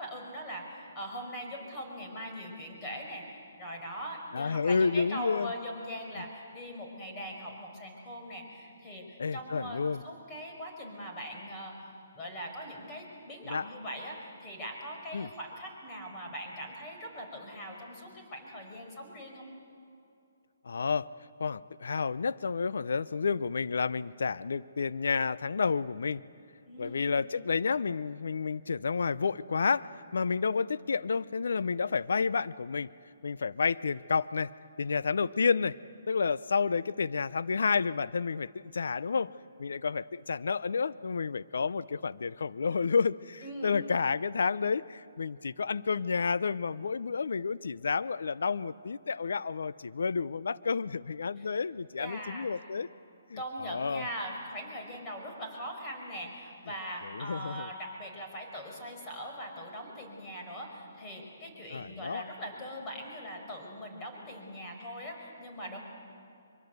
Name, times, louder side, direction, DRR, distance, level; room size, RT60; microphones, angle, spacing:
voice 1, 0.0-11.8 12.1-19.5 26.7-27.2 43.4-43.8 51.4-51.5 52.0-52.6 53.4-65.8, equal, 20° left, 0 dB, 5.5 m, -41 dB
voice 2, 4.3-5.5 9.2-10.0 13.5-13.7 15.1-15.3 20.6-21.1 21.4-26.2 26.8-32.9 33.2-35.8 36.1-39.3 39.6-52.9 53.3-54.0 57.0-57.7 61.7-62.3, left 5 dB, 70° left, 17 dB, 0.5 m, -30 dB
24.5 x 23.0 x 8.1 m, 2.6 s
hypercardioid pair, 145°, 0 cm